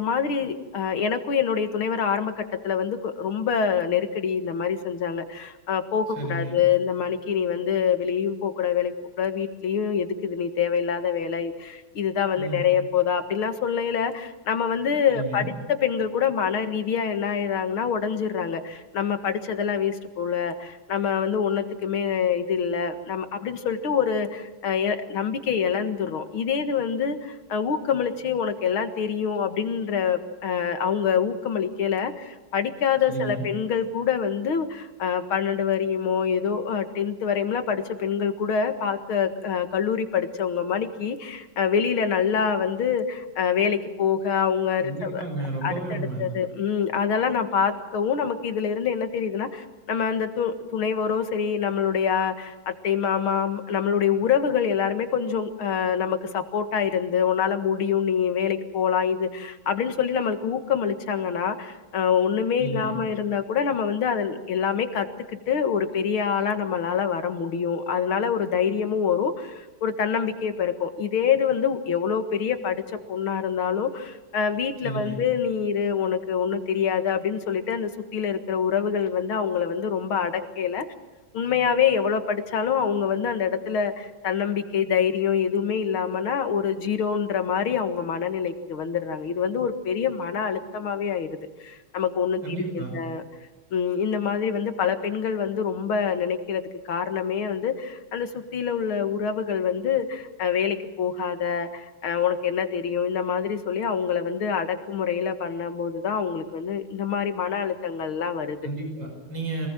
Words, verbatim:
மாதிரி அ எனக்கும் என்னுடைய துணைவர் ஆரம்ப கட்டத்தில வந்து கொ ரொம்ப நெருக்கடி இந்த மாரி செஞ்சாங்க. அ சரி. "போகக்கூடாது. இந்த மணிக்கு நீ வந்து வெளியயும் போக்கூடாது, வேலைக்கு போக்கூடாது. வீட்லயும் எதுக்கு இது நீ தேவையில்லாத வேலை? இதுதான் வந்து நெறைய ம். போதா?" அப்படிலாம் சொல்லையில, நம்ம வந்து சரி. படித்த பெண்கள் கூட மன ரீதியா என்ன ஆயிடுறாங்கன்னா, உடைஞ்சிடுறாங்க. "நம்ம படிச்சதெல்லாம் வேஸ்ட் போல. நம்ம வந்து ஒன்னத்துக்குமே இது இல்ல." நம்ம அப்படின்னு சொல்லிட்டு ஒரு அ எ நம்பிக்கை இழந்துர்றோம். இதே இது வந்து அ ஊக்கமளிச்சு, "உனக்கு எல்லாம் தெரியும்." அப்படின்ற அ அவங்க ஊக்கமளிக்கையில, படிக்காத சில சரி. பெண்கள் கூட வந்து அ பன்னெண்டு வரையுமோ, ஏதோ அ டென்த் வரையும்லாம் படிச்ச பெண்கள் கூட பார்க்க அ கல்லூரி படிச்சவங்க மாணிக்கு அ வெளியில நல்லா வந்து அ வேலைக்கு போக, அவங்க அடுத்த கண்டிப்பாங்க. ரொம்பவே உண்ம. அடுத்தடுத்தது ம். அதெல்லாம் நான் பார்க்கவும், நமக்கு இதிலருந்து என்ன தெரியுதுன்னா, நம்ம அந்த து துணைவரும் சரி, நம்மளுடைய அத்தை, மாமா, நம்மளுடைய உறவுகள் எல்லாருமே கொஞ்சம் அ நமக்கு சப்போர்ட்டா இருந்து, "உன்னால முடியும். நீ வேலைக்கு போலாம்." இது அப்படின்னு சொல்லி நம்மளுக்கு ஊக்கம் அளிச்சாங்கன்னா, அ ஒண்ணுமே இல்லாம சரி. இருந்தா கூட நம்ம வந்து அத எல்லாமே கத்துக்கிட்டு, ஒரு பெரிய ஆளா நம்மளால வர முடியும். அதனால ஒரு தைரியமும் வரும். ஒரு தன்னம்பிக்கையும் பிறக்கும். இதே இது வந்து எவ்வளோ பெரிய படிச்ச பொண்ணா இருந்தாலும், அ வீட்ல வந்து சரி. "நீ இரு, உனக்கு ஒண்ணும் தெரியாது." அப்படின்னு சொல்லிட்டு அந்த சுத்தியில இருக்கிற உறவுகள் வந்து அவங்கள வந்து ரொம்ப அடக்கையில, உண்மையாவே எவ்வளோ படிச்சாலும் அவங்க வந்து அந்த இடத்துல தன்னம்பிக்கை, தைரியம் எதுவுமே இல்லாமனா, ஒரு ஜீரோன்ற மாரி அவங்க மனநிலைக்கு வந்துடுறாங்க. இது வந்து ஒரு பெரிய மன அழுத்தமாவே ஆயிருது. நமக்கு ஒண்ணும் கண்டிப்பா. தெரியல. ம். இந்த மாதிரி வந்து பல பெண்கள் வந்து ரொம்ப நினைக்கிறதுக்கு காரணமே வந்து, அந்த சுத்தியில உள்ள உறவுகள் வந்து அ "வேலைக்கு போகாத, அ உனக்கு என்ன தெரியும்?" இந்த மாதிரி சொல்லி அவங்கள வந்து அடக்குமுறையில பண்ணும்போது தான் அவங்களுக்கு வந்து இந்த மாரி மன அழுத்தங்கள்லாம் வருது. கண்டிப்பா. நீங்க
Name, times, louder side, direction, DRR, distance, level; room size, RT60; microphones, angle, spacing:
voice 1, 0.0-45.2 45.6-80.8 81.3-91.3 91.6-93.2 93.7-108.6, left 7 dB, 85° left, 8 dB, 2.5 m, -26 dB
voice 2, 6.2-6.6 12.3-12.7 15.1-15.5 33.1-33.5 44.8-46.4 62.6-63.0 74.8-75.2 92.4-93.0 108.6-109.7, right 2 dB, 65° right, 2 dB, 6.3 m, -32 dB
26.0 x 19.5 x 7.6 m, 1.1 s
omnidirectional pair, 2.3 m